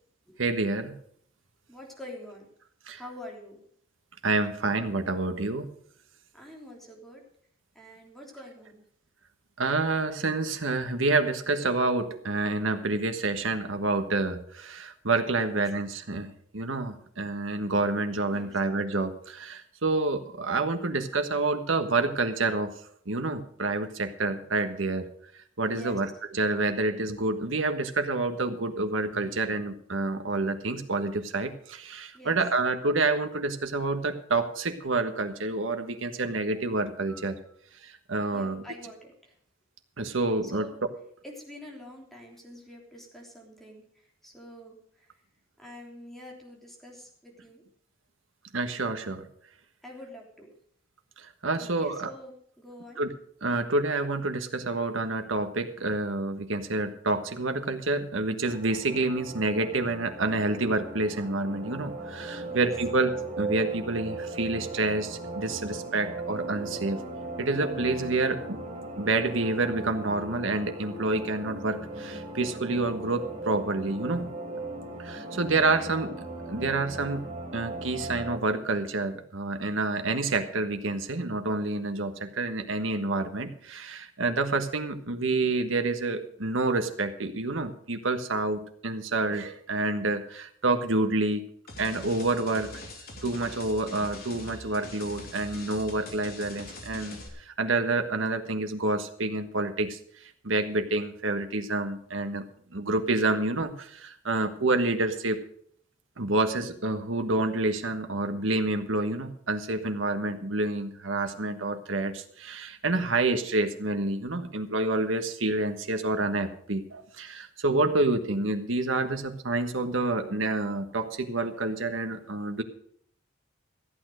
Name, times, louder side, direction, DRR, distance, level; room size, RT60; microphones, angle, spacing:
voice 1, 0.4-1.0 2.9-3.0 4.2-5.7 9.6-22.7 23.1-25.1 25.6-37.4 37.8-38.6 40.0-40.7 48.5-49.3 51.4-52.1 53.0-53.1 53.4-67.0 67.4-68.6 69.0-74.3 75.0-76.1 76.5-77.2 77.5-91.4 91.8-92.7 93.2-97.2 97.4-100.0 100.4-102.4 102.7-105.4 106.2-122.6, right 2 dB, 75° right, 8 dB, 1.4 m, -28 dB
voice 2, 1.7-2.5 2.9-3.6 6.3-7.2 7.7-8.8 15.3-15.6 18.3-18.5 25.7-26.0 32.1-32.4 37.1-37.5 38.3-39.4 40.4-40.8 41.2-45.2 45.6-47.6 49.8-50.5 51.5-53.0 62.5-62.7 75.8-75.9, equal, ahead, -1 dB, 3.3 m, -46 dB
sound 1, 58.4-78.4, right 2 dB, 45° right, 5.1 m, -38 dB
sound 2, 91.7-97.3, left 2 dB, 50° left, 3.0 m, -43 dB
14.5 x 8.8 x 6.3 m, 0.63 s
head